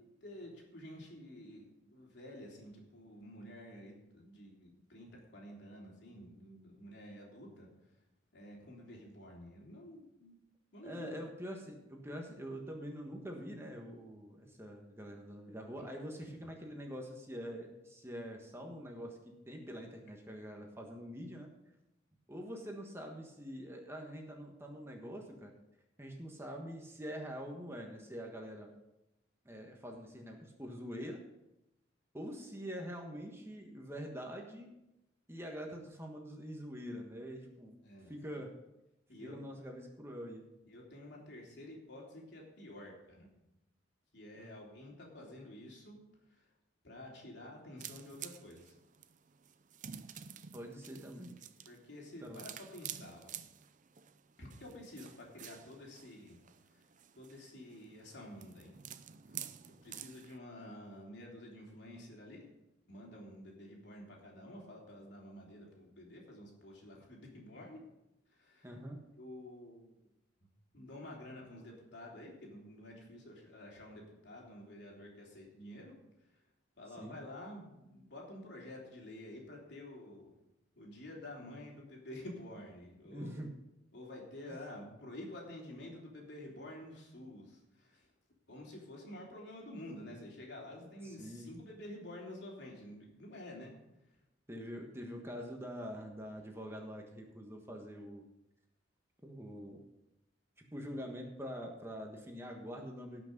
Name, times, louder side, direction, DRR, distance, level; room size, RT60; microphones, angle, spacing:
voice 1, 0.2-7.7 8.3-10.4 10.7-11.2 16.2-16.4 37.8-38.2 39.1-39.4 40.7-43.3 44.1-46.0 46.4-46.5 46.8-48.7 51.7-53.3 54.4-56.4 56.7-56.8 57.2-58.7 59.8-62.4 62.9-67.8 68.3-68.7 69.2-70.0 70.4-70.5 70.7-75.9 76.8-80.3 80.8-83.3 83.9-88.1 88.5-93.7, left 1 dB, 60° left, -2 dB, 3.5 m, -50 dB
voice 2, 10.8-21.5 22.3-25.5 26.0-28.7 29.4-31.2 32.1-34.7 35.3-37.8 38.1-38.5 39.2-40.5 44.4-44.6 50.5-51.4 52.2-52.6 68.6-69.0 77.0-77.2 83.1-83.6 84.5-84.6 91.0-91.6 94.5-98.2 99.2-99.8 100.7-103.2, equal, 15° right, 1 dB, 1.4 m, -45 dB
sound 1, 47.8-60.4, right 9 dB, 40° right, 0.5 m, -50 dB
18.0 x 6.1 x 5.3 m, 0.93 s
head